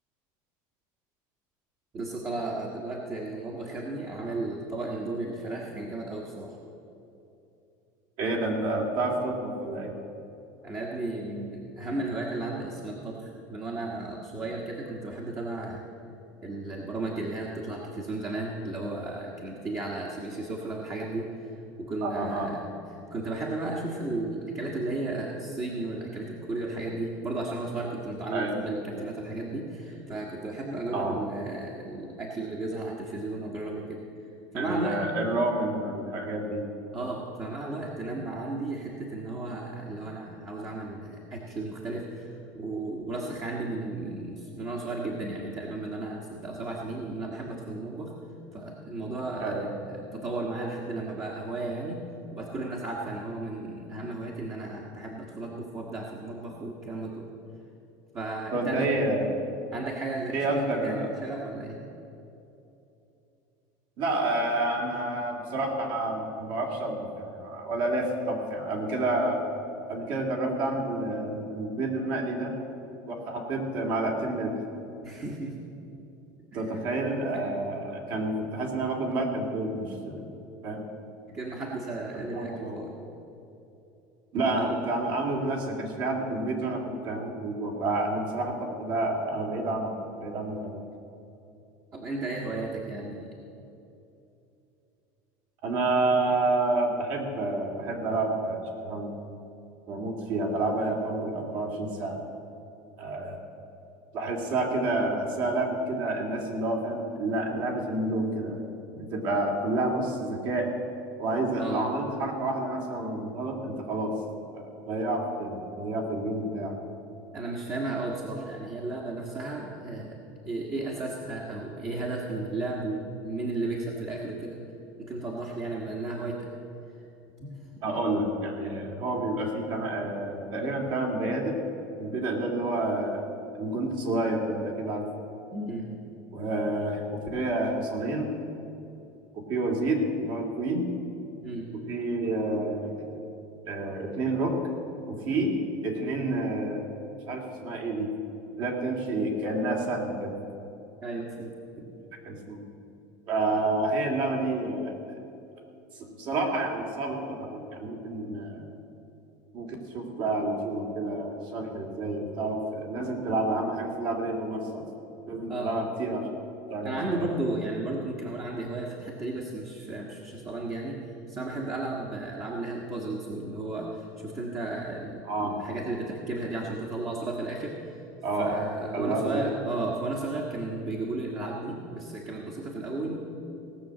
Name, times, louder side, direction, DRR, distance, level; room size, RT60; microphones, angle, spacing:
voice 1, 1.9-6.5 10.6-15.8 16.4-34.1 34.5-35.0 36.9-48.2 48.5-52.0 52.3-57.3 58.1-58.9 59.7-61.8 75.0-75.6 76.5-76.8 77.3-77.4 81.3-83.0 84.5-84.7 91.9-93.3 111.6-111.9 117.3-120.2 120.4-124.6 125.0-126.5 135.5-135.9 141.4-141.7 151.0-151.5 165.5-165.8 166.8-171.0 171.3-178.0 178.4-183.2, right 2 dB, 25° right, -1 dB, 1.5 m, -34 dB
voice 2, 8.2-9.9 22.0-22.5 28.3-28.5 30.9-31.2 34.5-36.6 49.4-49.7 58.5-59.3 60.3-61.1 64.0-69.4 69.9-72.5 73.1-74.5 76.5-80.3 80.6-80.8 82.1-82.8 84.3-90.8 95.6-99.1 99.9-102.2 103.0-103.4 104.1-108.6 108.9-110.7 111.2-114.1 114.5-116.8 127.8-131.5 132.0-135.0 136.3-138.3 139.5-140.8 141.7-143.2 143.7-144.5 145.1-145.5 145.8-146.9 147.3-148.1 148.6-150.3 152.2-152.6 153.3-154.9 156.2-158.7 159.5-164.8 165.3-166.3 166.7-167.3 175.2-175.5 178.2-178.6 178.9-179.4, right 2 dB, 50° right, 0 dB, 2.6 m, -29 dB
18.0 x 6.3 x 7.6 m, 2.8 s
cardioid pair, 145°, 10 cm